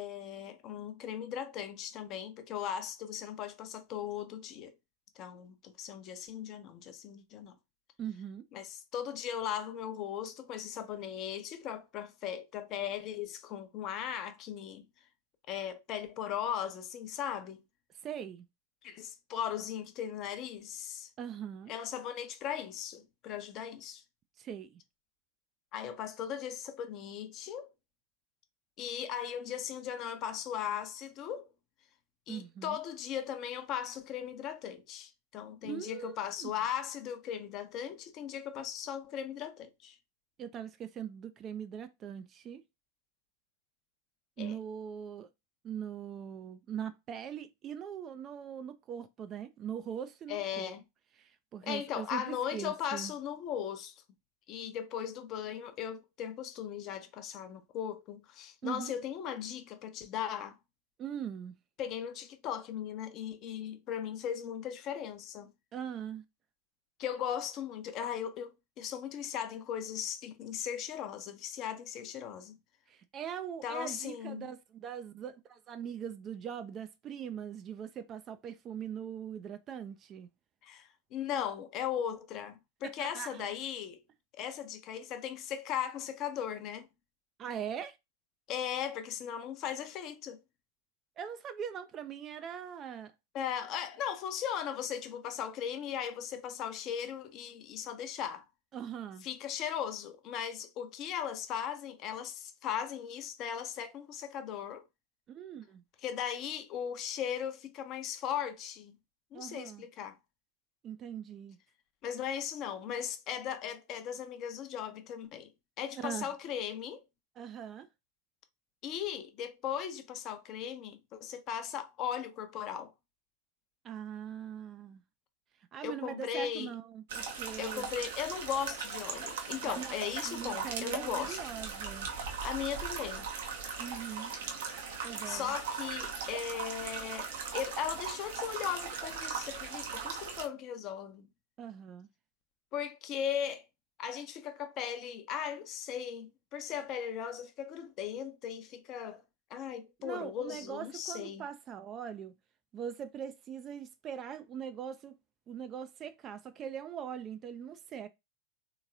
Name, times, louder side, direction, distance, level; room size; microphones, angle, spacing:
voice 1, 0.0-4.7 5.2-7.6 8.5-14.9 15.5-17.6 18.8-21.1 21.7-24.0 25.7-27.7 28.8-31.5 32.3-40.0 44.4-44.6 50.3-50.8 51.6-53.9 54.5-60.6 61.8-65.5 67.0-72.6 73.6-74.5 80.6-84.0 84.3-86.9 88.5-90.4 93.3-98.4 99.2-104.8 106.0-109.0 109.3-110.2 112.0-115.5 115.8-117.0 118.8-122.9 125.8-126.7 127.6-131.4 132.4-133.3 135.3-141.3 142.7-143.6 144.0-149.2 149.5-151.4, left 9 dB, 35° left, 0.6 m, -38 dB
voice 2, 8.0-8.4 18.0-18.4 21.2-21.7 24.4-24.8 32.3-32.8 35.6-36.5 40.4-42.6 44.4-45.3 45.6-50.7 51.2-53.1 58.6-58.9 61.0-61.5 65.7-66.2 72.9-80.3 82.8-83.5 87.4-88.0 91.2-93.1 98.7-99.3 105.3-105.8 109.3-109.8 110.8-111.6 116.0-116.3 117.4-117.9 123.8-125.0 125.7-127.9 129.6-130.0 130.3-132.1 133.8-134.3 135.0-135.5 141.6-142.1 150.0-152.3 152.7-155.1 155.5-158.1, right 8 dB, 30° right, 0.4 m, -41 dB
sound 1, 127.1-140.5, right 5 dB, 55° right, 0.7 m, -39 dB
3.6 x 2.9 x 2.5 m
figure-of-eight pair, 90°, 0 cm